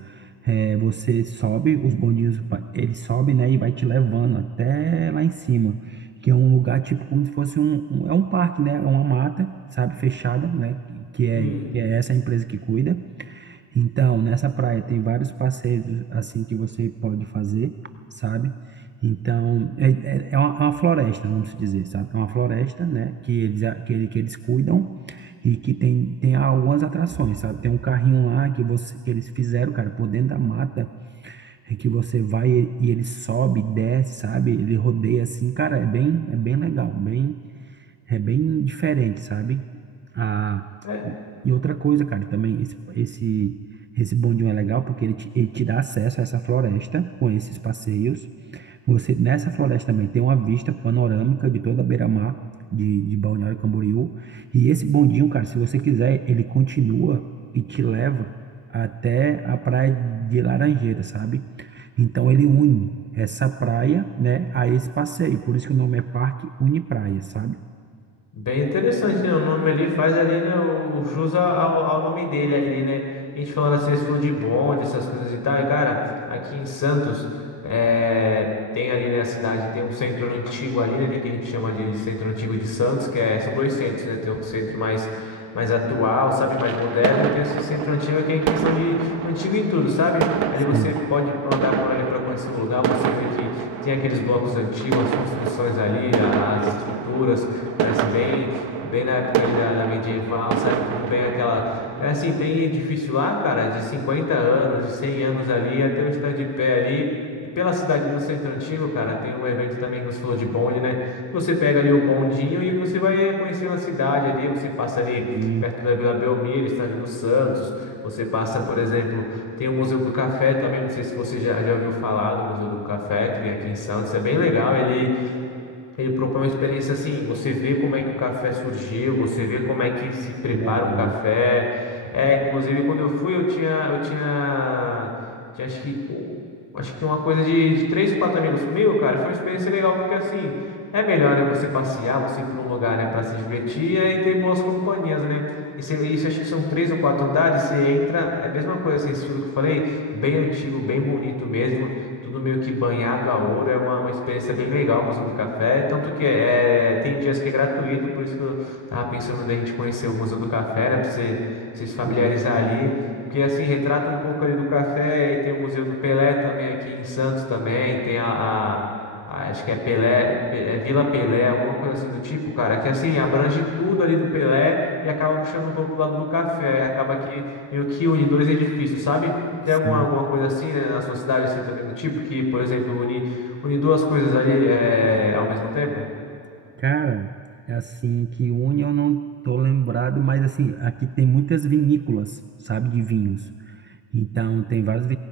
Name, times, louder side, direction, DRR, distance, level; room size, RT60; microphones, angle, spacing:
voice 1, 0.0-17.7 18.1-30.9 31.2-37.4 38.1-39.8 40.1-40.7 41.0-41.2 41.4-43.6 44.0-48.3 48.5-52.4 52.7-57.2 57.5-58.3 58.7-67.6 90.7-90.9 115.2-115.7 130.5-131.2 162.1-162.3 179.8-180.1 186.8-187.3 187.7-195.2, right 8 dB, 25° right, 11 dB, 0.5 m, -22 dB
voice 2, 11.3-11.6 40.8-41.0 68.4-73.0 73.3-76.0 76.3-77.2 77.6-90.3 90.5-107.1 107.6-115.3 115.6-125.3 126.0-135.1 135.6-136.3 136.7-145.4 145.8-163.0 163.3-168.8 169.3-179.3 179.6-186.0, left 3 dB, 45° left, 4 dB, 4.7 m, -22 dB
sound 1, 86.4-102.5, right 10 dB, 75° right, 1.4 m, -27 dB
25.5 x 21.0 x 5.4 m, 2.5 s
supercardioid pair, 95°, 46 cm